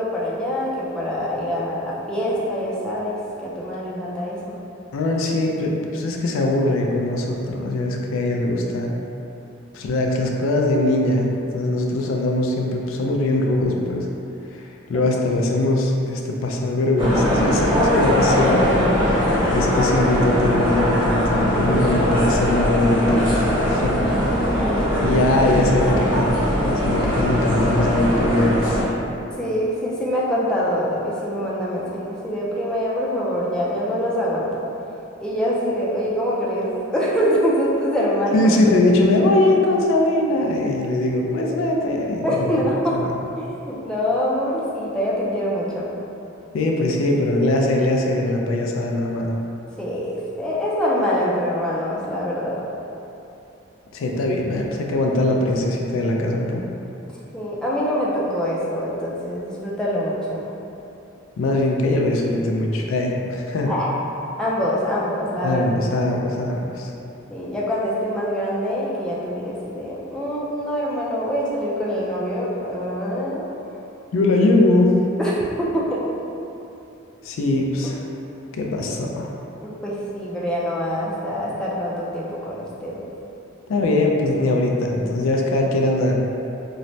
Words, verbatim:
para allá, que para ir a la fiesta, ya sabes, que a tu madre le encanta eso. Ah, sí, pero pues es que se aburre con nosotros, ya es que a ella le gusta pues las, las cosas de niña, entonces nosotros andamos siempre, pues somos bien rudos, pues. Luego hasta le hacemos este, pasar vergüenza, es que es demasiado, especialmente y ya, ya se ve que sí, sí, sí me ha contado, y sí me manda mensajes, así de prima, ya por favor, ya, ya no los aguanto. Y yo así de, oye, ¿cómo crees? Son tus hermanos. Sí, sí, le he dicho, me voy a ir con Sabrina. Y le digo, pues vete. No, pobrecita, ya te quiero mucho. Sí, pues sí, pero le hace, le hace la payasada a mi hermano. Sí, es normal entre hermanos, la verdad. Sí, está bien, ¿eh? Pues hay que aguantar a la princesita de la casa. Sí, a mí no me tocó eso, entonces disfrútalo mucho. Más bien que ella me disfrute mucho. Eh. Ambos, ambos, la verdad. Ambos, ambos, ambos. Sí, ya cuando esté más grande, que ya te digas así de, mmm, no hermano, voy a salir con el novio. Uh... Yo la llevo. Sí, pues, ¿qué pasa? Pues sí, pero ya no va a estar tanto tiempo con ustedes. Está bien, pues ni ahorita, entonces ya es cada quien anda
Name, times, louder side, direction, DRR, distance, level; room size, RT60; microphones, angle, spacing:
voice 1, 0.0-4.4 14.9-15.0 23.1-23.3 29.4-34.5 35.2-38.4 42.2-43.0 43.4-45.8 49.8-52.6 57.3-60.4 63.6-63.9 64.4-65.6 67.3-73.4 75.2-75.3 75.7-76.0 77.8-77.9 79.6-83.0, equal, 5° left, -7 dB, 0.3 m, -24 dB
voice 2, 4.9-8.9 9.7-14.1 14.5-18.8 19.5-23.9 24.4-28.8 38.3-43.1 46.5-49.3 53.9-56.6 61.4-63.7 65.4-66.9 74.1-74.9 77.2-78.0 78.6-79.3 83.7-86.1, left 2 dB, 85° left, 0 dB, 0.3 m, -21 dB
sound 1, 17.0-28.8, equal, 30° right, 0.9 m, -20 dB
3.0 x 2.0 x 2.6 m, 2.8 s
head